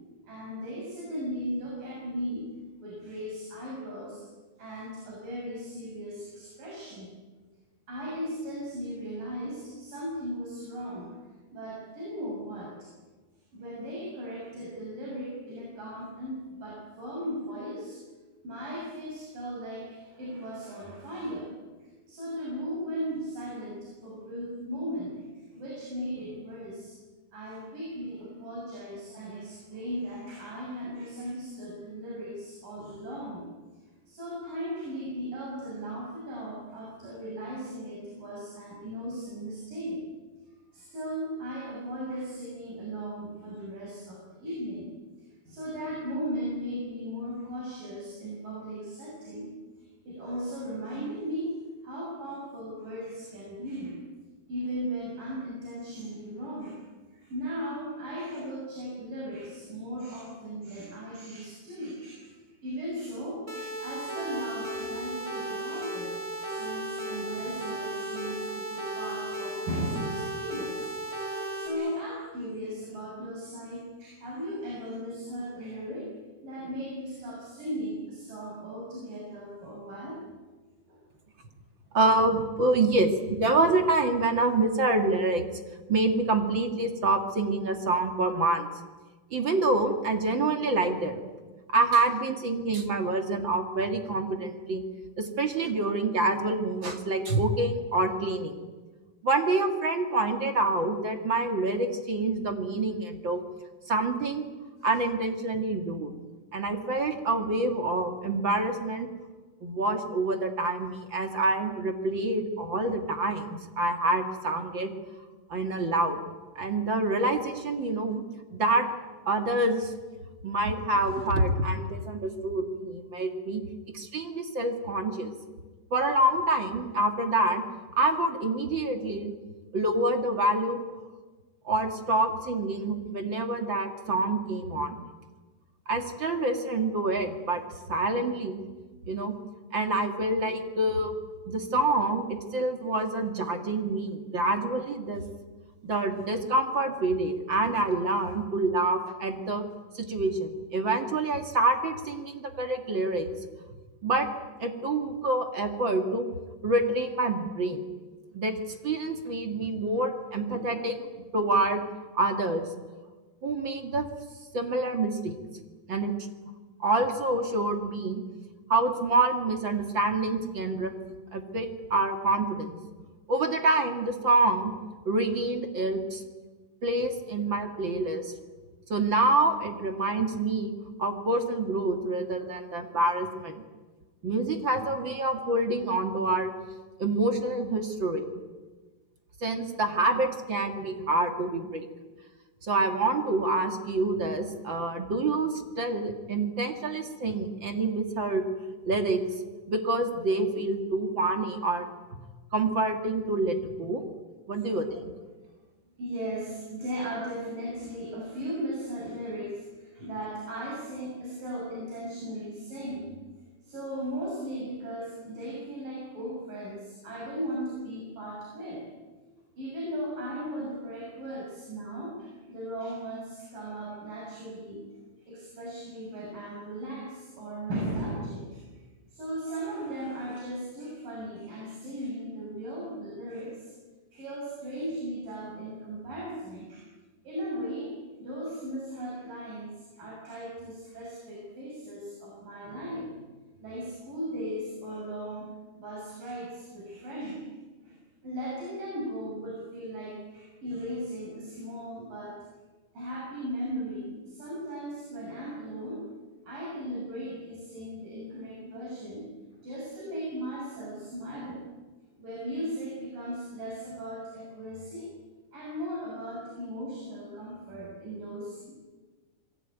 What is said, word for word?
and they suddenly look at me with raised eyebrows and a very serious expression. I instantly realized something was wrong, but didn't know what. When they corrected the lyric in a calm and but firm voice, my face felt like it was on fire. So the room went silent for a brief moment, which made it worse. I quickly apologized and explained that I had misunderstood the lyrics all along. So thankfully, the elder laughed it off after realizing it was an innocent mistake. Still, I avoided singing along for the rest of the evening. So that moment made me more cautious in public setting. It also reminded me how powerful words can be, even when unintentionally wrong. Now, I double check lyrics more often than I used to. Even so, I still love the ninety-eight since embarrassment seems to be part of this experience. So I'm curious about your side. Have you ever misheard a lyric that made you stop singing a song altogether for a while? Uh, oh, yes, there was a time when a misheard lyrics made me completely stop singing a song for months, even though I genuinely liked it. I had been singing my version of very confidently, especially during casual moments like cooking or cleaning. One day, a friend pointed out that my lyrics changed the meaning into something unintentionally rude, and I felt a wave of embarrassment washed over the time me as I replayed all the times I had sung it in a loud. And the realization, you know, that others might have heard and misunderstood me made me extremely self conscious. For a long time after that, I would immediately lower the value or stop singing whenever that song came on. I still listen to it, but silently, you know, and I felt like uh, the song itself was uh, judging me. Gradually, this the discomfort faded, and I learned to laugh at the situation. Eventually, I started singing the correct lyrics, but it took uh, effort to retrain my brain. That experience made me more empathetic toward others who make the similar mistakes, and it also showed me how small misunderstandings can ref- affect our confidence. Over the time, the song regained its place in my playlist. So now it reminds me of personal growth rather than the embarrassment. Music has a way of holding on to our emotional history since the habits can be hard to be break. So I want to ask you this: uh, Do you still intentionally sing any misheard lyrics because they feel too funny or comforting to let go? What do you think? Yes, there are definitely a few misheard lyrics that I sing still intentionally sing. So mostly because they feel like old friends I don't want to be part with. Even though I know the correct words now, the wrong ones come up naturally, especially when I'm relaxed or nostalgic. So some of them are just too funny, and singing the real lyrics feels strangely dumb in comparison. In a way, those misheard lines are tied to specific phases of my life, like school days or long bus rides with friends. Letting them go would feel like erasing a small but happy memory. Sometimes, when I'm alone, I deliberately sing the incorrect version just to make myself smile. Where music becomes less about accuracy and more about emotional comfort in those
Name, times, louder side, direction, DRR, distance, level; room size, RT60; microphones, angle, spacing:
voice 1, 0.3-4.2 4.6-7.1 7.9-11.2 11.5-12.9 13.5-18.0 18.4-26.9 27.3-33.5 34.1-40.0 40.7-44.9 45.2-49.5 49.8-54.0 54.5-62.3 62.6-71.0 71.5-76.1 76.4-80.2 80.9-81.0 204.6-204.7 206.0-213.2 213.6-218.8 219.6-224.8 225.2-228.8 229.1-233.7 234.1-236.9 237.2-237.9 238.2-243.2 243.6-245.5 245.7-247.5 247.8-252.4 252.9-256.1 256.4-259.3 259.6-261.6 262.2-265.1 265.5-268.7, equal, 70° right, -3 dB, 8.3 m, -37 dB
sound 1, 63.5-71.7, right 1 dB, 15° right, 7.0 m, -35 dB
voice 2, 81.9-85.5 85.9-88.7 89.3-91.2 91.7-94.8 95.2-98.6 99.2-103.4 103.9-104.5 104.8-106.1 106.5-109.1 109.6-114.9 115.5-116.2 116.6-118.2 118.5-118.9 119.3-119.9 120.4-123.6 123.9-125.3 125.9-127.6 128.0-129.3 129.7-130.8 131.6-135.1 135.9-137.6 137.9-138.6 139.0-139.4 139.7-141.2 141.5-145.2 145.8-149.6 149.9-153.3 154.0-154.3 154.6-156.3 156.6-157.8 158.3-158.5 158.8-161.0 161.3-161.8 162.2-162.7 163.4-164.1 164.5-165.4 165.9-166.1 166.8-168.2 168.7-170.9 171.3-172.8 173.3-174.7 175.1-176.2 176.8-178.3 178.9-180.7 181.0-183.6 184.2-186.5 187.0-188.3 189.4-191.9 192.6-198.5 198.9-199.2 199.7-201.9 202.2-202.3 202.5-204.0 204.5-205.1, right 2 dB, 40° right, 5 dB, 2.2 m, -27 dB
27.5 x 22.0 x 9.2 m, 1.3 s
omnidirectional pair, 4.0 m